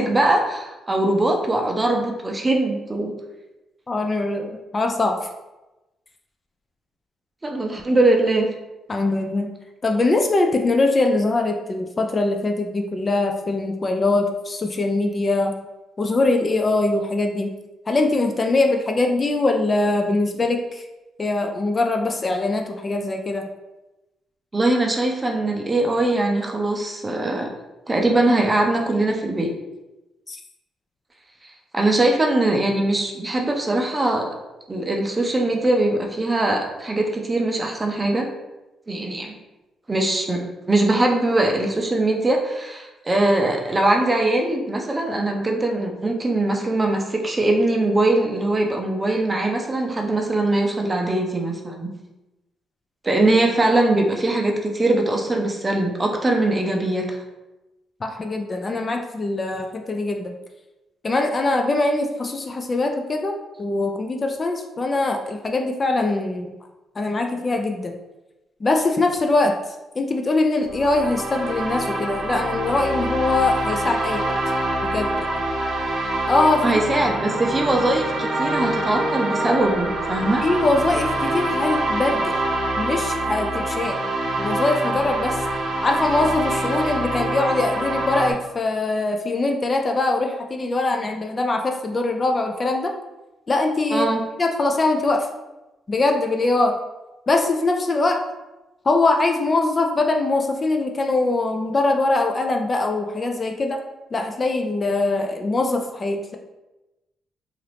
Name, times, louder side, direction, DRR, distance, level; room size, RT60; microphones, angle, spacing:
voice 1, 0.0-3.1 7.4-8.5 24.5-27.5 27.9-29.5 31.7-34.3 34.7-38.3 38.9-39.3 39.9-51.9 53.0-57.2 76.6-80.4 93.9-94.2, right 2 dB, 20° right, 2 dB, 0.5 m, -21 dB
voice 2, 3.9-5.3 8.9-9.5 9.8-15.5 16.0-17.5 17.9-20.9 21.2-23.5 30.3-30.4 58.0-60.3 61.0-66.5 67.0-68.0 68.6-69.5 70.0-74.2 74.8-75.3 76.3-76.8 80.4-82.3 82.8-84.0 84.4-85.4 85.8-92.9 93.5-94.1 94.4-95.3 95.9-96.7 97.3-98.2 98.8-103.8 104.1-106.4, left 2 dB, 30° left, 3 dB, 0.3 m, -22 dB
sound 1, 70.6-88.3, right 2 dB, 60° right, 0.7 m, -25 dB
2.8 x 2.5 x 3.3 m, 1.0 s
cardioid pair, 90°, 0 cm